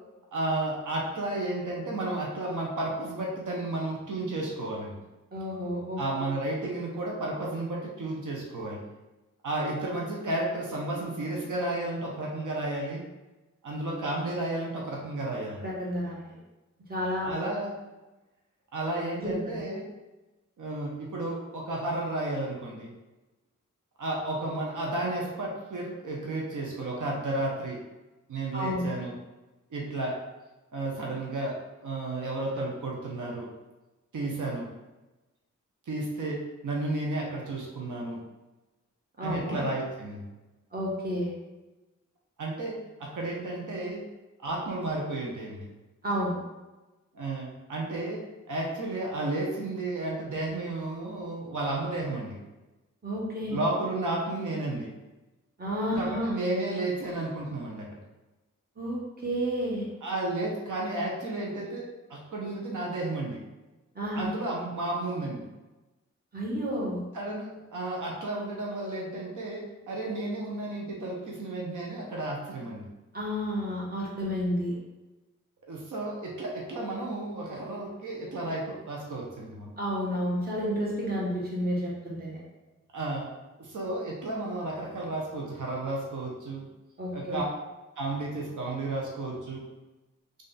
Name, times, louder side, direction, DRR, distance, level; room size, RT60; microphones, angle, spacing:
voice 1, 0.3-5.0 6.0-8.8 9.4-13.0 13.6-15.6 17.2-17.7 18.7-19.9 20.6-22.9 24.0-27.8 28.3-29.1 29.7-30.2 30.7-31.6 31.8-33.5 34.1-34.7 35.9-38.2 39.2-40.2 42.4-44.0 44.4-45.7 47.1-52.4 53.5-54.9 56.0-58.0 60.0-61.8 62.1-63.4 64.1-65.4 67.1-72.8 75.7-79.7 82.9-83.3 83.6-86.7 87.1-87.5 88.0-89.6, right 2 dB, 80° right, -2 dB, 0.8 m, -32 dB
voice 2, 5.3-6.3 15.6-16.4 16.9-17.3 19.2-19.6 28.5-28.8 39.2-39.6 40.7-41.3 46.0-46.4 53.0-53.6 55.6-56.3 58.8-59.9 63.9-64.3 66.3-67.0 73.1-74.8 79.8-82.4 87.0-87.4, equal, 30° right, -5 dB, 1.2 m, -31 dB
3.2 x 2.6 x 4.0 m, 1.1 s
cardioid pair, 65°, 31 cm